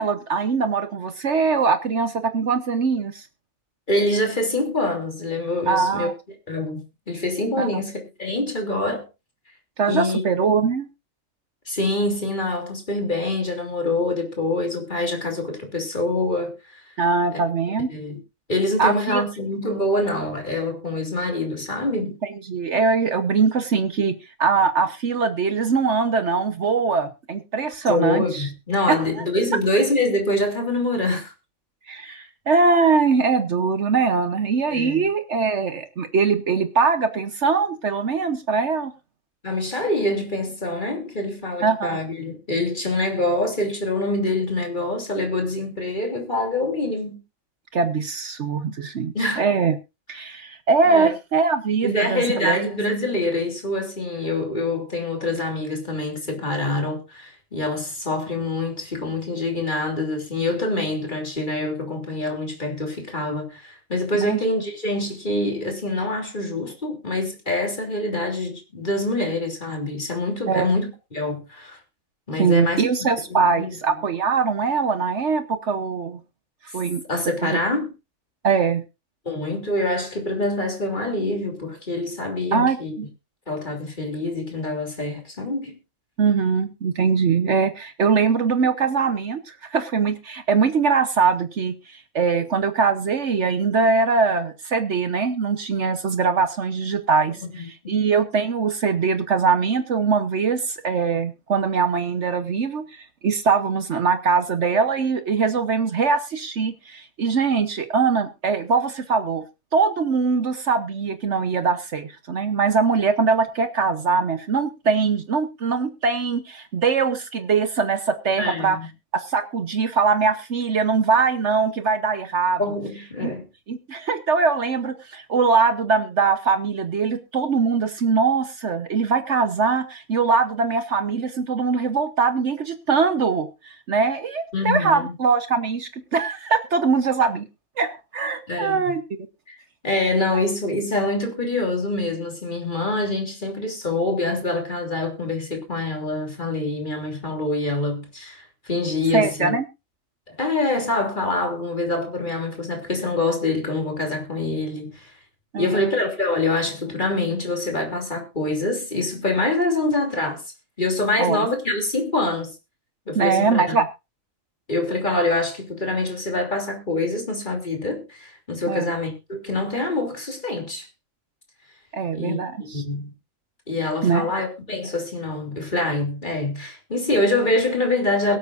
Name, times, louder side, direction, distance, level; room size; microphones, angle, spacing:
voice 1, 0.0-3.2 5.7-6.1 7.6-7.7 9.8-10.9 17.0-17.9 18.8-19.2 22.3-28.5 28.9-29.2 31.9-38.9 41.6-42.0 47.7-49.8 50.1-52.7 64.1-64.4 70.5-70.7 72.4-76.2 76.7-77.0 77.4-77.5 78.4-78.8 82.5-83.1 86.2-109.4 109.7-118.8 119.1-122.6 123.2-123.3 123.7-137.5 137.8-139.0 149.1-149.6 155.5-155.8 161.2-161.5 163.1-163.9 168.7-168.9 171.9-172.8 174.0-174.3, right 5 dB, 60° right, 1.2 m, -22 dB
voice 2, 3.9-6.1 6.5-6.8 7.1-9.0 9.9-10.2 11.7-16.5 17.3-17.4 17.9-18.2 18.5-22.2 27.9-31.3 32.1-32.2 34.7-35.0 39.4-47.2 49.1-49.4 50.8-51.1 51.8-71.8 72.3-72.8 73.3-74.0 77.1-77.9 79.2-82.9 83.5-85.8 97.4-97.7 118.4-118.9 122.6-123.5 134.5-135.1 138.5-139.0 139.5-139.6 139.8-149.5 150.3-155.1 155.6-160.4 160.8-162.5 163.1-163.8 164.7-170.9 172.1-172.4 172.7-173.1 173.7-178.4, left 2 dB, 35° left, 3.3 m, -25 dB
23.0 x 8.3 x 2.5 m
omnidirectional pair, 1.4 m